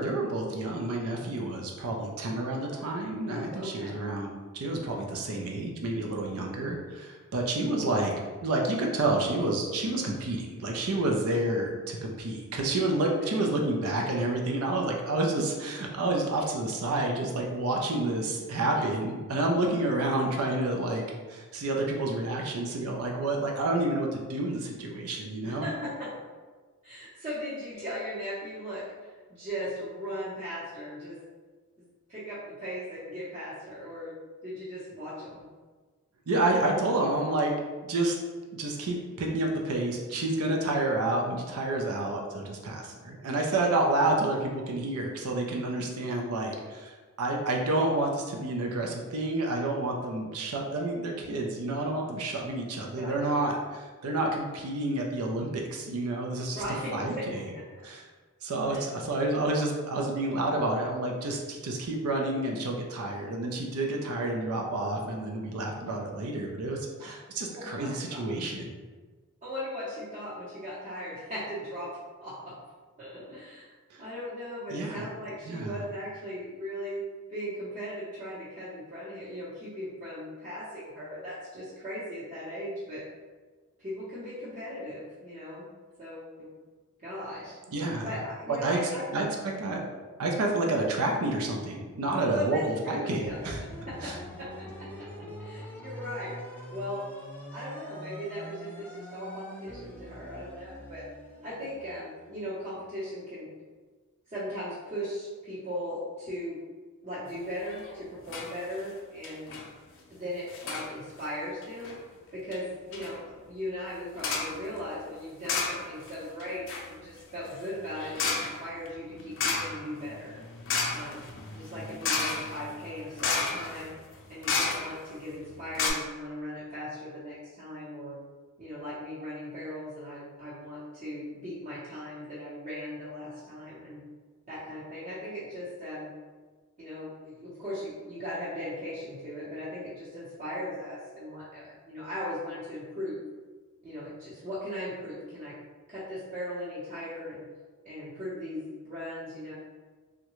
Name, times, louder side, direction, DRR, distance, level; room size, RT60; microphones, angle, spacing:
voice 1, 0.0-4.3 4.5-8.1 8.4-21.0 21.3-25.7 36.3-37.6 37.8-38.2 38.5-56.6 56.9-57.4 57.8-58.0 58.4-68.7 73.9-74.0 74.7-75.1 75.5-75.8 87.7-88.1 88.6-88.8 89.1-89.8 90.2-93.6 94.0-94.1, right 2 dB, 85° right, 1 dB, 0.5 m, -29 dB
voice 2, 3.3-4.0 12.9-13.3 18.7-18.8 25.4-26.1 26.8-31.2 31.8-34.1 34.4-35.5 53.0-53.5 56.5-57.3 57.5-57.6 58.7-58.8 67.0-67.2 67.6-68.2 69.4-71.9 72.2-72.5 73.0-73.7 74.0-77.0 77.3-83.0 83.8-85.6 86.0-86.5 87.0-87.6 88.0-89.2 92.2-93.5 93.9-94.1 94.4-96.3 96.7-97.0 97.5-101.0 101.4-103.5 104.3-106.6 107.0-109.5 110.1-112.0 112.3-120.3 120.9-123.9 124.3-128.2 128.6-134.0 134.5-136.1 136.8-143.2 143.8-145.5 145.9-147.5 147.8-149.5, equal, 35° right, -11 dB, 0.8 m, -38 dB
sound 1, 93.2-102.8, equal, 10° left, 0.4 m, -44 dB
sound 2, 107.6-108.0 108.3-108.5 108.8-108.9 109.2-109.7 110.5-110.9 111.6-112.0 112.5-112.6 112.9-113.1 114.2-114.6 115.4-116.1 116.4-125.2 125.5-125.6 125.7-125.9, left 4 dB, 60° left, 0.5 m, -32 dB
3.6 x 2.1 x 3.0 m, 1.4 s
head